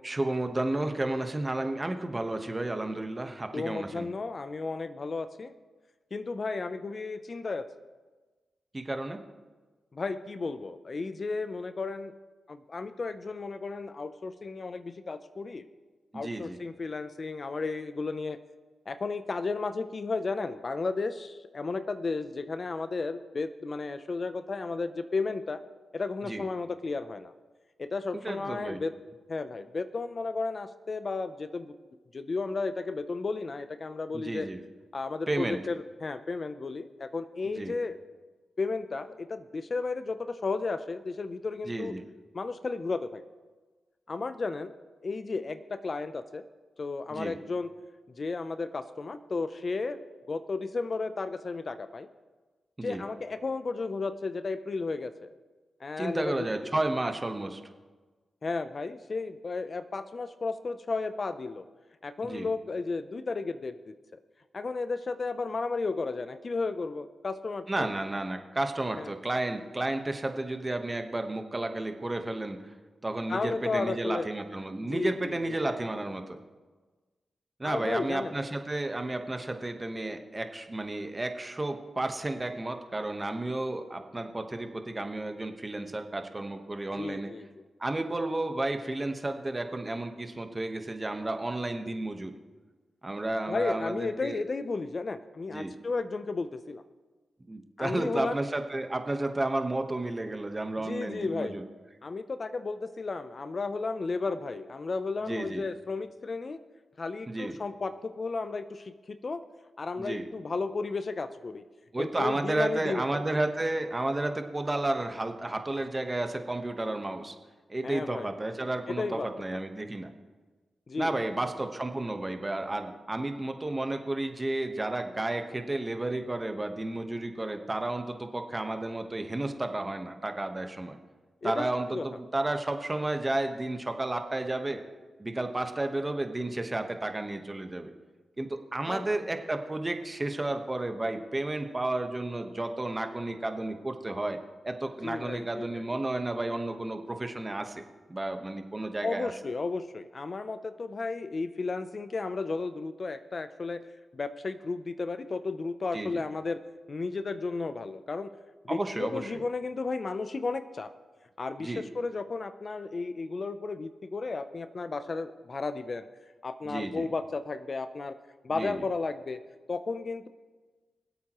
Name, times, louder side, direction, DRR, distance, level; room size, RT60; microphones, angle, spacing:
voice 1, 0.0-4.1 8.7-9.2 16.1-16.6 26.3-26.4 28.2-28.8 34.1-34.6 35.3-35.6 37.6-37.7 41.6-42.0 47.1-47.4 52.8-53.0 56.0-57.6 62.2-62.5 67.7-72.6 73.0-76.4 77.6-87.3 87.8-92.3 93.0-94.4 95.5-95.7 97.5-101.6 105.2-105.6 107.3-107.6 110.0-110.2 111.9-117.3 117.7-120.1 121.0-131.0 131.4-134.8 135.2-137.9 138.4-144.4 144.6-147.8 148.1-149.3 155.9-156.2 158.7-159.3 161.6-161.8 166.6-167.1 168.5-168.8, right 2 dB, 20° right, 6 dB, 1.2 m, -32 dB
voice 2, 3.5-5.5 6.1-7.7 9.9-12.1 12.5-15.7 16.1-18.4 18.9-25.6 25.9-27.3 27.8-28.9 29.3-31.7 32.1-34.5 34.9-38.0 38.6-41.9 42.3-43.2 44.1-44.7 45.0-46.5 46.8-47.7 48.2-52.1 52.8-55.3 55.8-56.5 58.4-61.6 62.0-63.9 64.5-67.9 69.0-69.1 73.3-74.3 74.8-75.8 77.6-78.3 86.9-87.6 93.5-96.8 97.8-98.4 100.8-101.6 102.0-106.6 107.0-109.4 109.8-111.6 112.0-113.2 117.8-118.3 118.9-119.6 120.9-121.3 131.4-132.1 138.9-139.1 145.0-145.9 149.0-153.8 154.1-156.6 156.9-158.3 158.7-160.9 161.4-166.1 166.4-168.2 168.4-169.4 169.7-170.3, left 3 dB, 45° left, 11 dB, 0.6 m, -33 dB
25.0 x 8.3 x 3.1 m, 1.3 s
cardioid pair, 80°, 0 cm